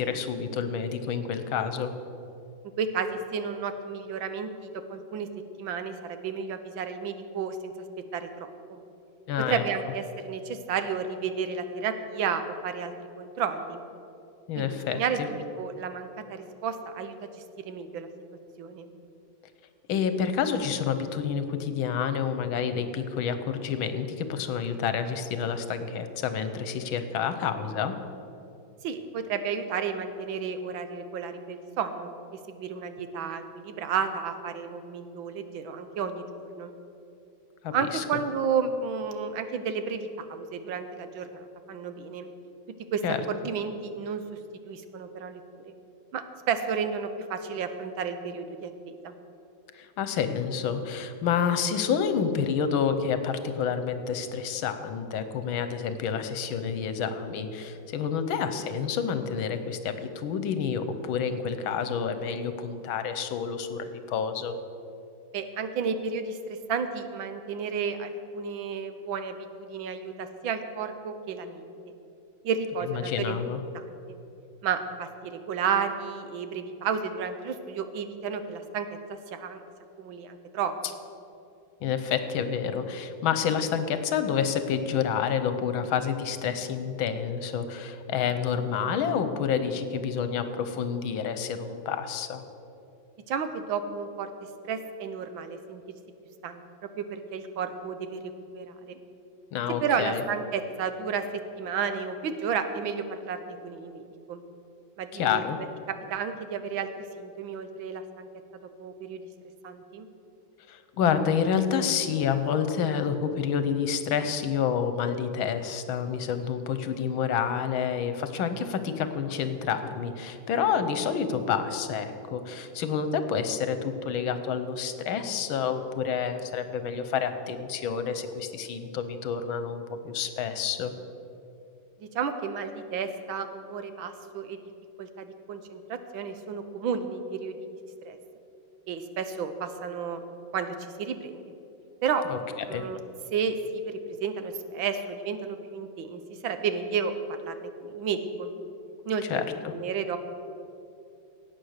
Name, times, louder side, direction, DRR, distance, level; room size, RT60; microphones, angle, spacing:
voice 1, 0.0-1.9 9.3-9.6 14.5-15.3 19.9-27.9 37.6-38.0 43.0-43.2 49.7-64.6 72.9-73.6 81.8-92.4 99.5-100.2 105.1-105.6 110.7-130.9 142.3-142.4 142.7-142.9 149.3-149.7, left 7 dB, 80° left, 10 dB, 1.7 m, -29 dB
voice 2, 2.8-5.3 5.6-7.7 8.1-8.8 9.5-13.8 14.5-15.2 15.6-18.1 18.6-18.9 28.8-36.7 37.7-41.4 41.7-42.3 42.9-43.0 43.3-44.2 44.7-45.4 46.1-49.1 65.3-71.7 72.4-73.4 73.7-74.2 74.6-79.6 80.0-81.0 93.3-94.3 94.6-95.8 96.4-96.6 97.0-99.0 99.8-101.2 101.6-104.4 105.0-108.3 108.8-109.2 109.6-110.1 132.0-134.6 135.0-137.6 138.0-138.2 138.9-140.2 140.5-141.5 142.0-142.3 142.7-143.0 143.3-148.5 149.0-149.4 149.7-150.2, right 6 dB, 75° right, 9 dB, 1.6 m, -32 dB
17.0 x 8.5 x 6.5 m, 2.7 s
omnidirectional pair, 2.2 m